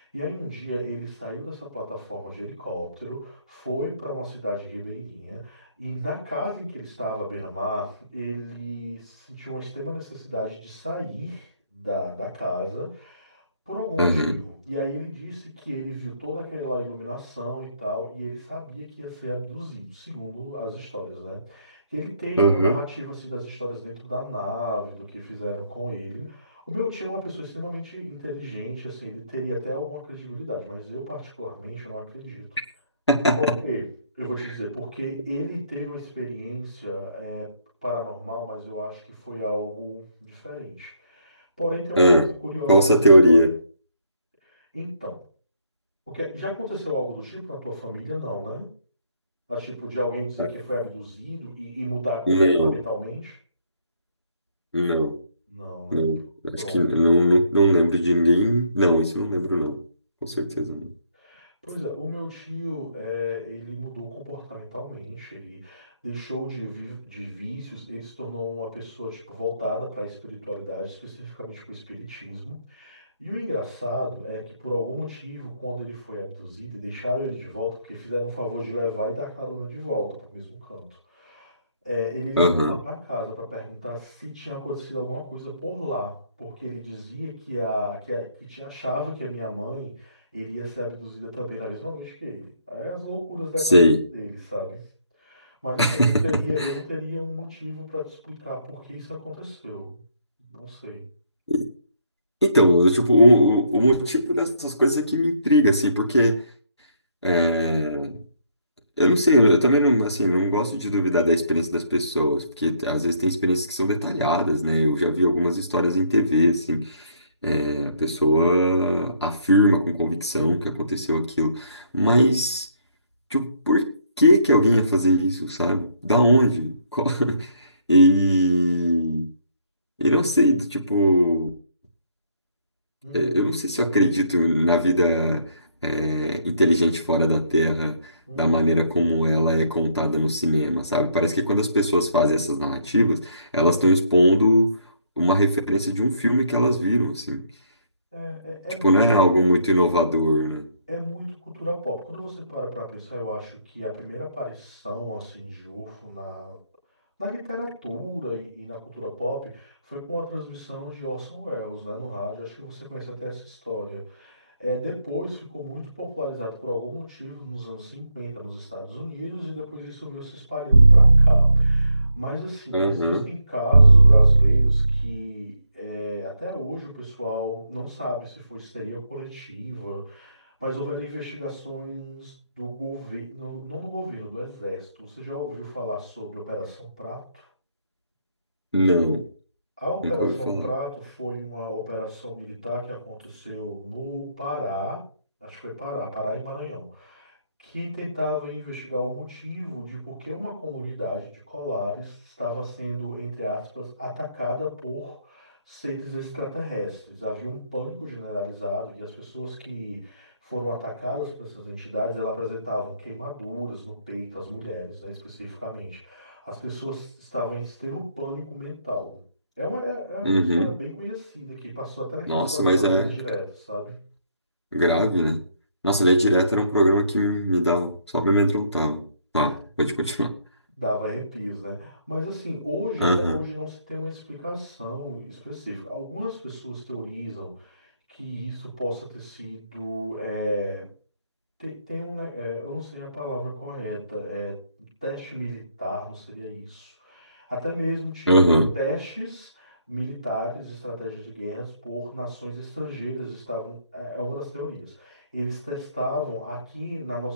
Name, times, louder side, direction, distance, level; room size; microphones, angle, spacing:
voice 1, 0.0-32.5 33.4-33.9 34.2-37.5 37.8-43.5 44.5-45.2 46.1-48.7 49.5-53.4 55.5-56.0 56.6-57.0 60.3-60.6 61.1-81.6 81.8-94.8 95.2-100.0 100.5-101.0 133.0-133.4 138.3-138.6 148.1-149.0 150.9-156.6 157.2-187.4 189.8-195.1 195.4-197.3 197.6-219.2 219.6-224.0 229.3-229.6 230.8-240.9 241.6-257.3, left 1 dB, 15° left, 2.7 m, -33 dB
voice 2, 14.0-14.3 22.4-22.8 33.1-33.5 42.0-42.3 42.7-43.5 50.4-50.5 52.3-52.8 54.7-55.2 55.9-56.2 56.5-59.8 60.2-60.9 82.4-82.8 93.7-94.0 95.8-96.2 96.6-96.7 101.5-101.6 102.4-106.4 107.2-108.1 109.0-117.1 117.4-122.7 123.3-123.9 124.2-127.5 127.9-129.3 130.0-131.5 133.1-135.5 135.8-138.0 138.4-144.7 145.2-147.5 148.8-150.7 172.7-173.3 188.7-189.2 190.0-190.7 220.2-220.7 222.3-223.1 224.7-225.4 225.8-229.0 229.3-230.3 233.0-233.4 248.3-248.7, equal, 70° left, 2.2 m, -20 dB
sound 1, 170.7-172.2 173.7-175.2, right 2 dB, 65° right, 0.5 m, -14 dB
21.0 x 8.7 x 2.7 m
figure-of-eight pair, 175°, 15 cm